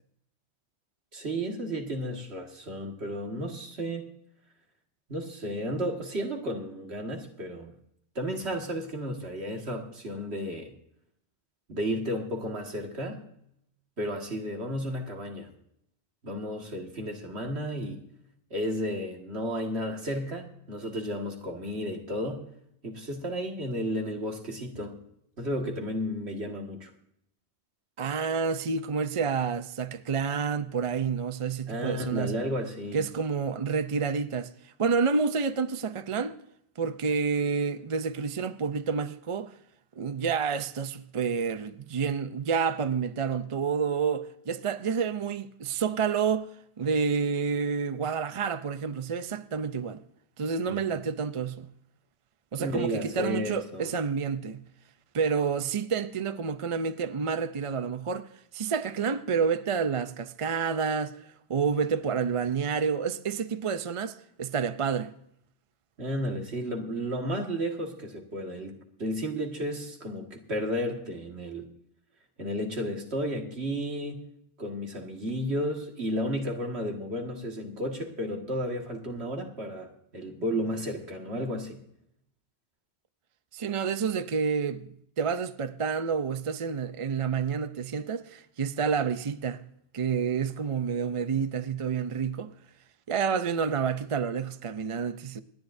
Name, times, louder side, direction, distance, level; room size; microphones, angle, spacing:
voice 1, 1.1-4.1 5.1-7.7 8.2-10.7 11.7-13.3 14.0-15.5 16.2-18.0 18.5-22.5 22.8-25.0 25.4-26.9 31.7-33.0 50.7-50.8 52.6-53.9 66.0-71.7 72.4-74.2 74.6-81.8, equal, 75° right, 2.1 m, -33 dB
voice 2, 28.0-32.3 32.9-36.4 36.8-39.5 40.0-46.5 46.8-50.0 50.4-51.7 52.5-54.6 55.1-61.1 61.5-65.1 83.5-84.9 85.2-89.6 89.9-92.5 93.1-95.4, right 6 dB, 45° right, 0.5 m, -29 dB
27.0 x 10.5 x 2.6 m
omnidirectional pair, 1.1 m